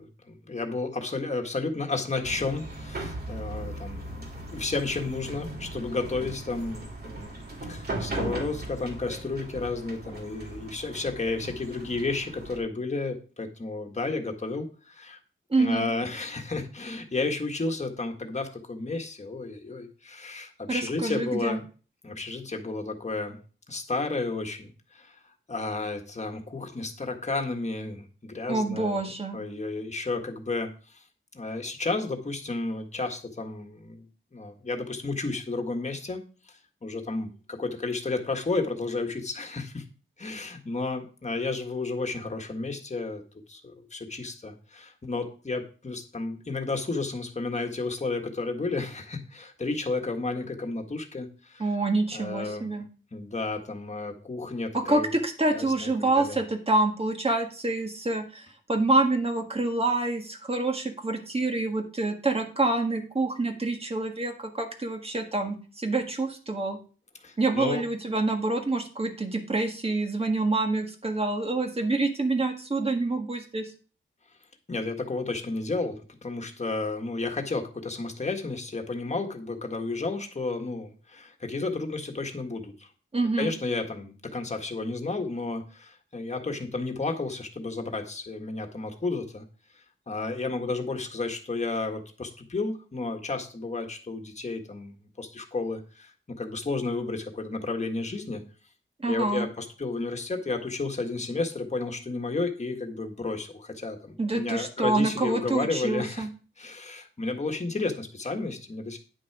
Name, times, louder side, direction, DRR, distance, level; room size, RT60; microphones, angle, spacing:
voice 1, 0.0-7.4 7.7-15.2 15.6-21.7 22.0-23.4 23.7-25.1 25.5-29.0 29.3-31.0 31.3-34.0 34.3-36.2 36.4-39.8 40.2-43.2 43.5-51.7 52.1-52.8 53.1-55.1 55.5-56.4 67.2-67.8 74.7-82.9 83.4-89.4 90.1-98.4 99.1-106.3 106.6-109.0, left 3 dB, 35° left, 4 dB, 1.5 m, -32 dB
sound 1, 2.2-12.6, right 2 dB, 50° right, 3.1 m, -38 dB
voice 2, 15.5-15.9 20.7-21.6 28.5-29.4 51.6-52.9 54.7-66.8 67.4-73.7 83.1-83.5 99.0-99.5 104.2-106.3, right 2 dB, 30° right, 4 dB, 1.6 m, -27 dB
9.8 x 6.2 x 4.8 m, 0.37 s
wide cardioid pair, 135°, 21 cm